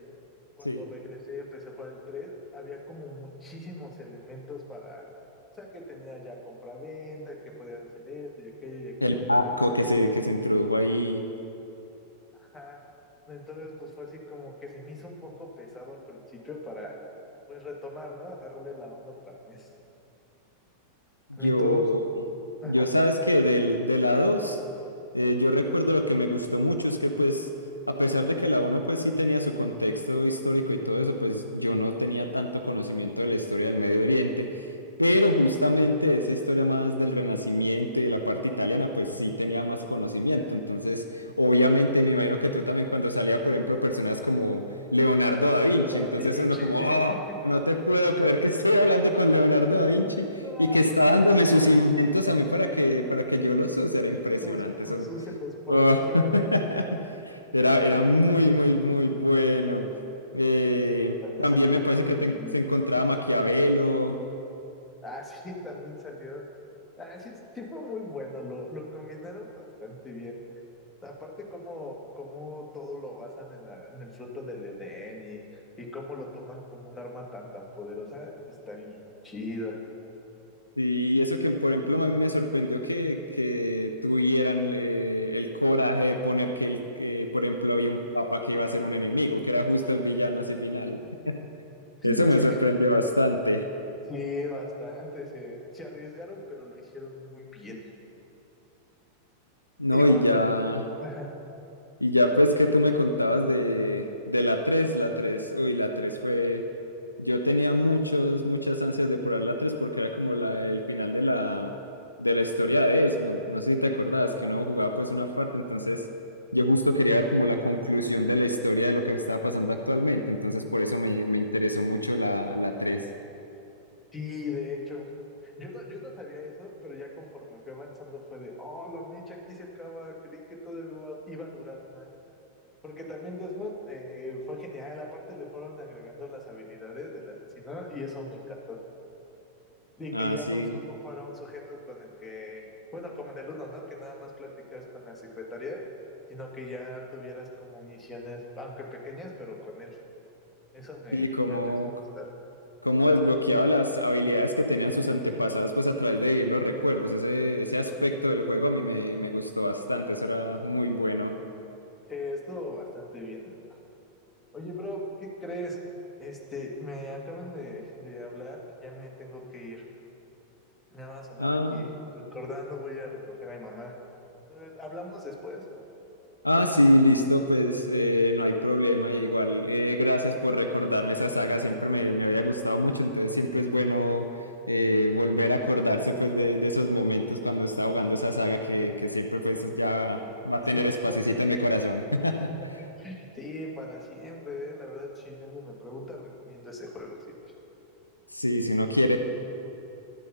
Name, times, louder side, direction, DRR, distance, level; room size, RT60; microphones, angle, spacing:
voice 1, 0.6-5.0 5.6-9.5 12.3-12.8 13.3-16.9 17.5-19.7 21.3-21.9 22.6-22.9 40.4-40.5 45.6-47.2 47.5-47.6 49.9-50.8 54.4-56.4 56.7-57.0 57.8-58.9 60.9-62.6 65.0-66.4 67.0-70.4 71.0-79.8 92.0-92.6 94.1-97.8 99.9-100.7 101.0-101.3 124.1-125.1 125.4-132.1 132.8-138.8 140.0-142.6 142.9-145.8 146.3-150.0 150.7-152.3 162.1-163.5 164.5-165.8 166.2-169.8 170.9-173.9 174.5-175.7 190.7-191.4 192.8-197.2 197.4-197.5, left 2 dB, 10° left, -2 dB, 1.7 m, -39 dB
voice 2, 9.0-11.2 21.4-22.0 22.7-24.6 25.1-27.5 27.9-34.5 35.0-44.6 44.9-47.1 47.4-50.2 50.6-55.1 55.7-59.9 60.3-64.2 80.8-91.0 91.3-91.4 92.0-93.6 99.8-100.8 102.0-106.6 107.2-111.7 112.2-116.0 116.5-123.0 140.1-140.7 151.1-151.9 152.8-161.3 171.4-171.9 176.4-184.3 184.7-190.2 190.4-192.3 198.3-199.2, left 1 dB, 85° left, 6 dB, 0.4 m, -24 dB
11.5 x 6.4 x 5.5 m, 2.9 s
figure-of-eight pair, 90°, 0 cm